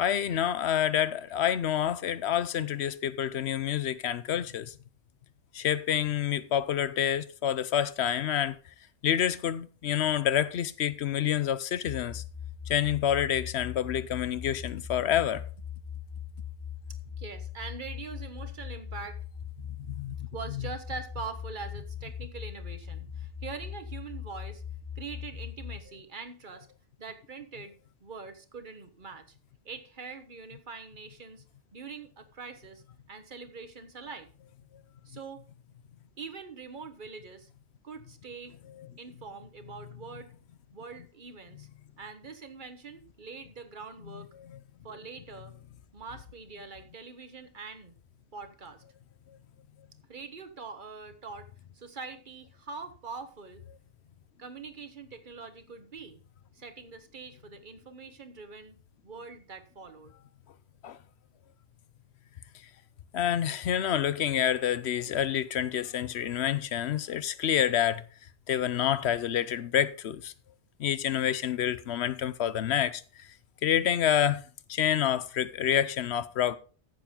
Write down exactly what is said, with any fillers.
I know uh, that I know of it also introduced people to new music and cultures, shaping mu- popular taste for the first time, and leaders could, you know, directly speak to millions of citizens, changing politics and public communication forever. Yes, and radio's emotional impact was just as powerful as its technical innovation. Hearing a human voice created intimacy and trust that printed words couldn't match. It helped unifying nations during a crisis and celebrations alike. So, even remote villages could stay informed about world, world events, and this invention laid the groundwork for later mass media like television and podcast. Radio ta- uh, taught society how powerful communication technology could be, setting the stage for the information driven world that followed. And you know, looking at the, these early twentieth century inventions, it's clear that they were not isolated breakthroughs. Each innovation built momentum for the next, creating a chain of re- reaction of progress.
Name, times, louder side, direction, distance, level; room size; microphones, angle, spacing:
voice 1, 0.0-4.7 5.5-8.6 9.0-12.2 12.7-15.4 19.6-20.3 20.5-20.6 44.4-44.6 60.8-61.0 63.1-68.0 68.5-70.3 70.8-73.3 73.6-74.4 74.7-76.6, left 10 dB, 70° left, 0.9 m, -28 dB
sound 1, 11.8-25.9, left 8 dB, 5° left, 1.0 m, -40 dB
voice 2, 17.2-19.2 20.3-24.6 24.9-26.7 27.0-27.7 28.0-29.4 29.6-31.4 31.7-32.8 33.1-34.3 35.0-35.4 36.2-37.5 37.8-38.6 39.0-40.3 40.7-41.7 42.0-44.3 44.8-45.5 45.9-47.9 48.3-48.8 50.1-51.5 51.7-53.6 54.4-56.2 56.5-60.1, right 4 dB, 45° right, 1.4 m, -43 dB
14.5 x 7.2 x 3.7 m
omnidirectional pair, 1.2 m